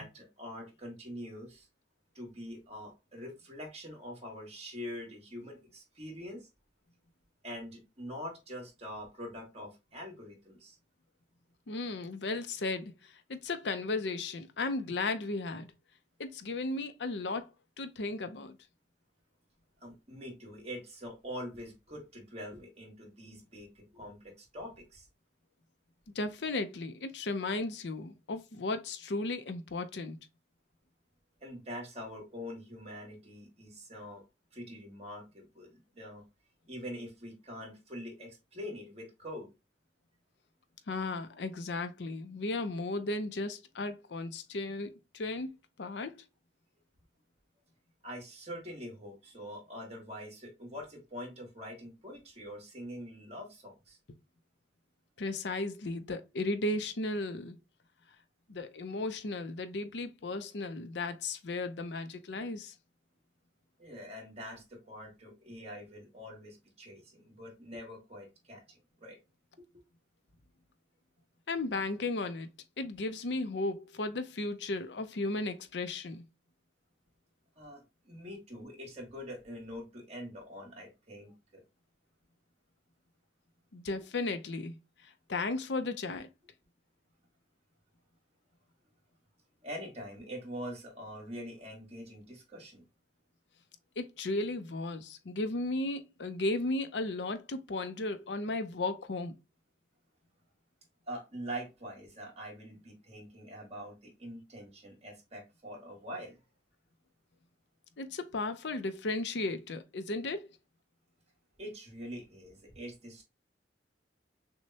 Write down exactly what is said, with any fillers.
that art continues to be a reflection of our shared human experience and not just a product of algorithms. Hmm, well said. It's a conversation I'm glad we had. It's given me a lot to think about. Um, me too. It's uh, always good to delve into these big, complex topics. Definitely, it reminds you of what's truly important. And that's our own humanity is uh, pretty remarkable, uh, even if we can't fully explain it with code. Ah, exactly. We are more than just our constituent part. I certainly hope so. Otherwise, what's the point of writing poetry or singing love songs? Precisely, the irritational, the emotional, the deeply personal, that's where the magic lies. Yeah, and that's the part of A I will always be chasing, but never quite catching, right? I'm banking on it. It gives me hope for the future of human expression. Uh, me too. It's a good uh, note to end on, I think. Definitely. Thanks for the chat. Anytime, it was a really engaging discussion. It really was. Give me uh, gave me a lot to ponder on my walk home. Uh, likewise, uh, I will be thinking about the intention aspect for a while. It's a powerful differentiator, isn't it? It really is. It's this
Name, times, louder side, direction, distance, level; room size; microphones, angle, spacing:
voice 1, 0.0-1.7 2.1-6.5 7.4-10.8 19.8-25.1 31.4-34.2 34.5-36.2 36.7-39.5 48.0-54.0 63.8-69.2 77.6-81.6 89.6-92.8 101.1-106.4 111.6-113.2, equal, 35° right, 1.7 m, -44 dB
voice 2, 11.7-15.7 16.2-17.5 17.8-18.6 26.1-30.2 40.9-45.5 45.8-46.2 55.2-57.6 58.5-62.7 71.5-72.5 72.8-76.3 83.7-84.8 85.3-86.3 94.0-99.3 108.0-110.5, left 2 dB, 80° left, 0.6 m, -35 dB
6.2 x 2.2 x 2.8 m
head